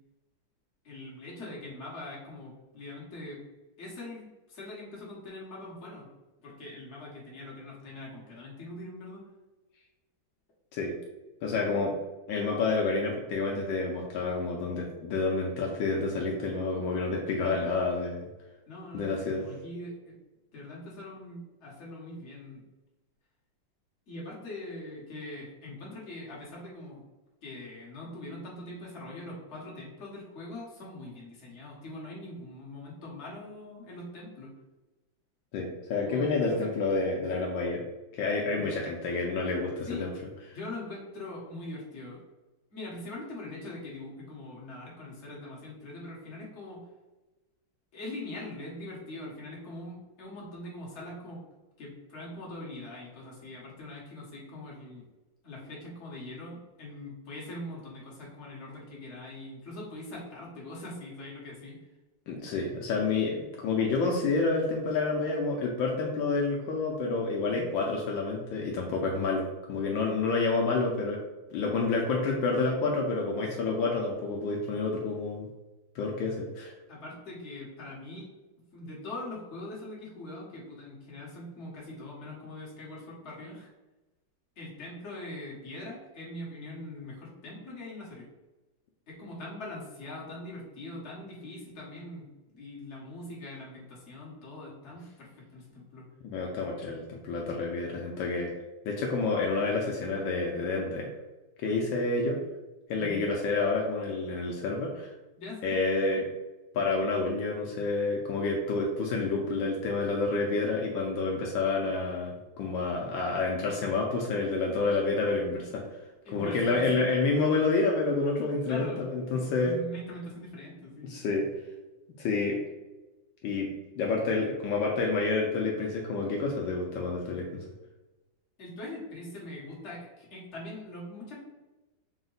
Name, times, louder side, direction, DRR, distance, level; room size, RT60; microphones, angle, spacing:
voice 1, 0.8-3.4 3.8-6.1 6.4-9.2 17.4-17.7 18.7-20.1 20.5-22.6 24.1-27.0 27.4-34.5 36.0-36.7 38.5-38.8 39.9-40.0 40.5-42.2 42.7-46.8 47.9-51.4 51.8-55.0 55.4-61.8 67.5-67.7 76.9-78.3 78.7-83.7 84.6-88.3 89.1-96.0 103.0-103.2 105.4-105.8 116.2-117.0 118.7-121.2 128.6-131.5, left 1 dB, 40° left, -5 dB, 1.3 m, -42 dB
voice 2, 11.4-11.9 12.3-18.3 18.9-19.4 35.5-37.8 38.1-40.1 62.3-71.2 71.5-75.5 75.9-76.7 96.2-98.5 98.9-101.1 101.6-102.4 102.9-105.1 105.6-106.3 106.7-115.8 116.3-119.8 121.0-121.5 122.2-122.6 123.4-123.7 124.0-127.6, left 3 dB, 75° left, -1 dB, 1.3 m, -29 dB
4.8 x 2.1 x 3.9 m, 1.1 s
omnidirectional pair, 2.2 m